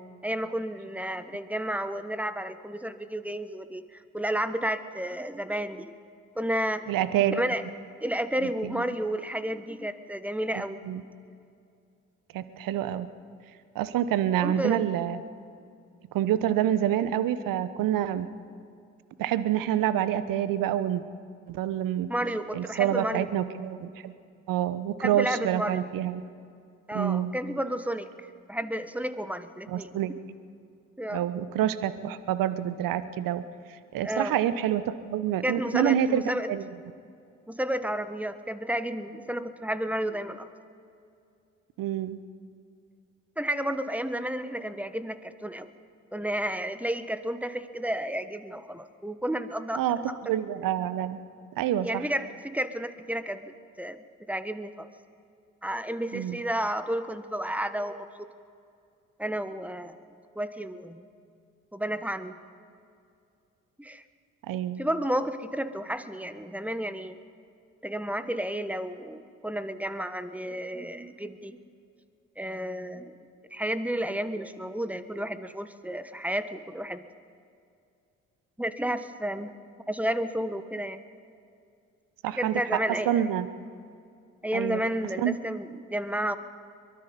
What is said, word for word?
ايام ما كنا بنتجمع ونلعب على الكمبيوتر فيديو جيمز وال- والالعاب بتاعت زمان دي. كنا الاتاري كمان الاتاري وماريو والحاجات دي كانت جميله قوي. كانت حلوه قوي. اصلا كان عندنا كنت ال- الكمبيوتر ده من زمان قوي، فكنا بحب ان احنا نلعب عليه اتاري بقى ونضلم ماريو كنت الصاله بحب بقى ماريو، بتاعتنا وكده. بحب اه بحب وكراش لعبه بقى لو ماريو. كان فيها. اه كان في امم برضه سونيك، بحب سونيك وماريو الاثنين. سونيك او كراش كانت تحفه برضو بالدراعات كده و... بصراحه اه ايام حلوه تحفه قوي، كانت نتمنى ان هي مسابقه ترجع مسابقه تاني. مسابقه عربيات كانت بتعجبني، بس انا كنت بحب ماريو دايما اكتر. امم كان حاجه برضه في ايام زمان ان احنا كان بيعجبنا الكرتون قوي. كنا يعني تلاقي كرتون تافه كده يعجبنا وخلاص، وكنا بنقضي اه اكتر. تفضل بقى على، ايوه يعني في صح. كرت... في كرتونات كتيره كانت بت... بتعجبني خالص. ام بي سي ثري ده امم على طول كنت ببقى قاعده ومبسوطه، انا واخواتي و... وبنات عمي. في ايوه برضه مواقف كتيره بتوحشني يعني زمان، يعني تجمعات العيله وكنا بنتجمع عند جدي. آه، الحاجات دي الايام دي مش موجوده، كل واحد مشغول في في حياته، وكل واحد هتلاقيها في اشغاله وشغله وكده يعني. صح، الحاجات عندك بتاعت حق زمان، اي اصلا. ايام ايوه زمان اصلا. الناس كانت متجمعه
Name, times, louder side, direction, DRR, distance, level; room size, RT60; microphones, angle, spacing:
voice 1, 0.2-5.9 6.3-6.9 7.3-7.6 8.0-10.8 14.4-14.9 22.1-23.3 25.0-25.8 26.9-29.9 31.0-31.2 34.0-34.4 35.4-36.5 37.5-40.5 43.4-45.7 46.1-50.3 51.8-54.9 55.6-58.3 59.2-60.0 60.3-61.1 61.7-62.4 63.8-64.0 64.8-67.2 67.8-71.6 72.4-73.2 73.5-77.1 78.6-79.5 79.9-81.0 82.3-83.3 84.4-86.4, right 1 dB, 5° right, 11 dB, 1.4 m, -31 dB
voice 2, 6.9-7.4 8.6-8.8 10.5-11.0 12.3-13.1 13.7-15.2 16.1-18.3 19.2-21.0 21.5-22.1 22.5-24.1 24.5-26.2 26.9-27.3 29.7-30.1 31.1-33.4 33.9-36.2 36.5-36.6 41.8-42.2 49.8-50.0 50.2-51.2 51.6-52.0 56.1-56.4 64.5-64.8 82.2-82.8 83.1-83.5 84.5-84.9 85.2-85.3, right 11 dB, 55° right, 14 dB, 1.1 m, -27 dB
23.5 x 22.5 x 5.4 m, 2.4 s
figure-of-eight pair, 45°, 40 cm